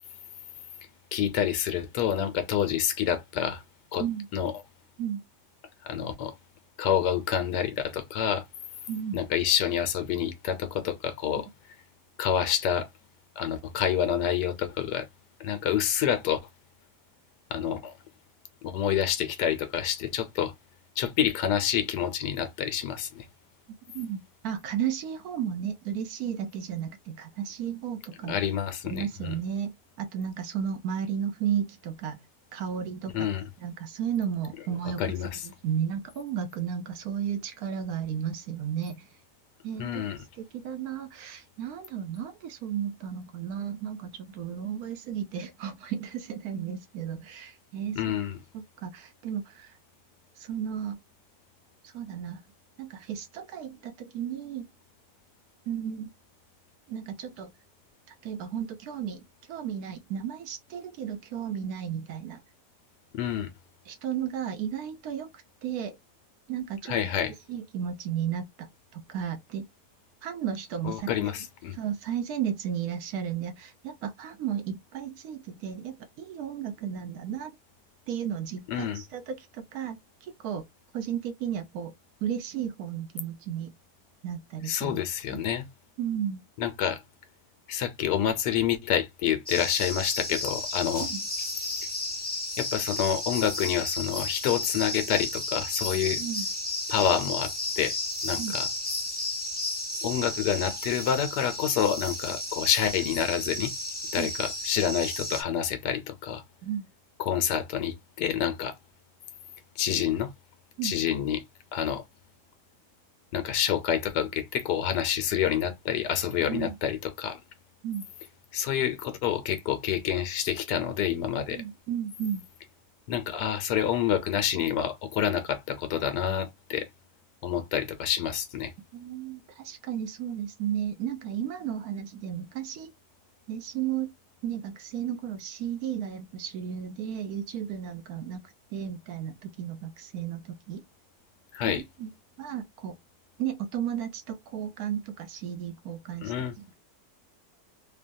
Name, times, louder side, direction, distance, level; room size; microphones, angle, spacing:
voice 1, 1.1-3.6 3.9-4.0 4.3-4.5 5.8-6.3 6.8-8.4 9.1-11.5 12.2-12.9 13.4-15.1 15.4-16.4 17.5-17.9 18.6-20.5 21.0-23.3 28.2-29.3 33.1-33.4 35.0-35.3 39.8-40.2 48.0-48.4 63.1-63.5 66.8-67.3 70.8-71.8 78.7-79.0 84.7-85.7 86.6-87.0 87.7-91.1 92.6-96.2 96.9-97.9 98.2-98.7 100.0-103.7 104.1-106.4 107.2-108.8 109.8-110.3 110.8-111.4 111.7-112.0 113.3-117.4 118.5-121.6 123.1-126.9 127.4-128.7 141.5-141.8 146.2-146.5, left 9 dB, 80° left, 1.2 m, -28 dB
voice 2, 8.9-9.2 23.9-28.4 28.8-29.7 30.0-32.2 32.5-33.3 33.6-35.0 35.4-39.1 39.6-40.0 40.3-48.1 48.5-49.8 50.4-51.0 51.8-52.4 52.8-54.6 55.7-56.1 56.9-57.5 58.1-59.2 59.5-62.4 63.9-65.3 65.6-66.0 66.5-67.1 67.5-69.6 70.2-71.4 71.7-77.5 78.1-80.7 80.9-81.9 82.2-83.7 84.2-85.0 85.3-85.4 86.0-86.4 91.0-91.2 96.2-96.5 98.4-98.6 104.2-104.3 106.6-106.9 110.8-111.0 116.5-116.8 117.8-118.1 121.5-122.4 128.9-132.9 133.5-134.1 134.4-138.4 138.7-140.8 141.7-142.1 142.4-142.9 143.4-146.7, right 9 dB, 70° right, 1.0 m, -34 dB
sound 1, 89.4-105.4, left 2 dB, 10° left, 0.6 m, -33 dB
3.0 x 2.2 x 2.5 m
omnidirectional pair, 1.8 m